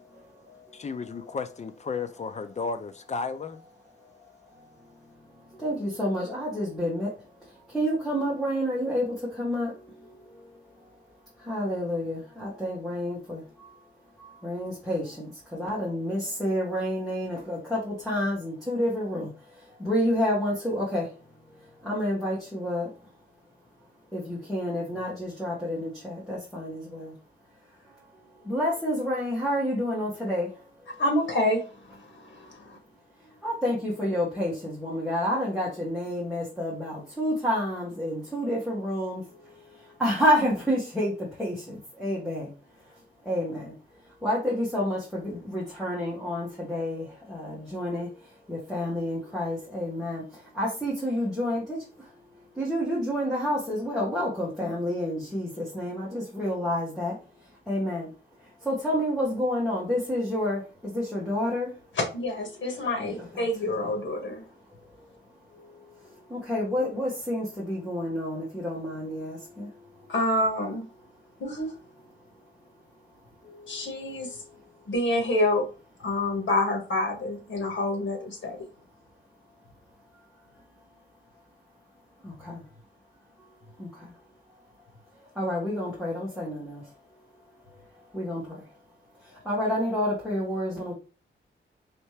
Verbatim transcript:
She was requesting prayer for her daughter, Skylar. Thank you so much. I just been met. Can you come up, Rain? Are you able to come up? Hallelujah. I thank Rain for Rain's patience, because I done missaid Rain name a couple times in two different rooms. Bree, you have one too? Okay. I'm going to invite you up if you can. If not, just drop it in the chat. That's fine as well. Blessings, Rain. How are you doing on today? I'm okay. I thank you for your patience, woman God. I done got your name messed up about two times in two different rooms. I appreciate the patience. Amen. Amen. Well, I thank you so much for returning on today, uh, joining your family in Christ. Amen. I see too you joined. Did you? Did you? You joined the house as well. Welcome, family, in Jesus' name. I just realized that. Amen. So tell me what's going on. This is your, is this your daughter? Yes, it's my eight-year-old daughter. Okay, what, what seems to be going on, if you don't mind me asking? Um, she's being held um, by her father in a whole nother state. Okay. Okay. All right, we're going to pray. Don't say nothing else. We're going to pray. All right, I need all the prayer warriors on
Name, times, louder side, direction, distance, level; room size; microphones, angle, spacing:
voice 1, 0.0-1.1 4.0-5.0 5.2-11.0 11.4-13.8 14.2-21.1 21.5-22.9 24.1-27.1 27.8-31.0 32.1-32.3 33.2-58.1 58.4-61.8 62.8-63.5 64.7-65.2 65.5-70.1 72.4-72.5 73.4-74.9 82.2-82.6 83.4-84.2 84.8-87.3 87.5-88.7 89.2-90.9, equal, ahead, 1.5 m, -30 dB
voice 2, 0.7-3.6, left 4 dB, 35° left, 0.5 m, -33 dB
voice 3, 31.0-32.8 62.1-64.4 70.1-70.8 71.4-71.7 73.7-74.4 74.9-75.6 76.0-78.6, left 1 dB, 75° left, 1.7 m, -27 dB
4.3 x 3.3 x 3.3 m
wide cardioid pair, 170°, 20 cm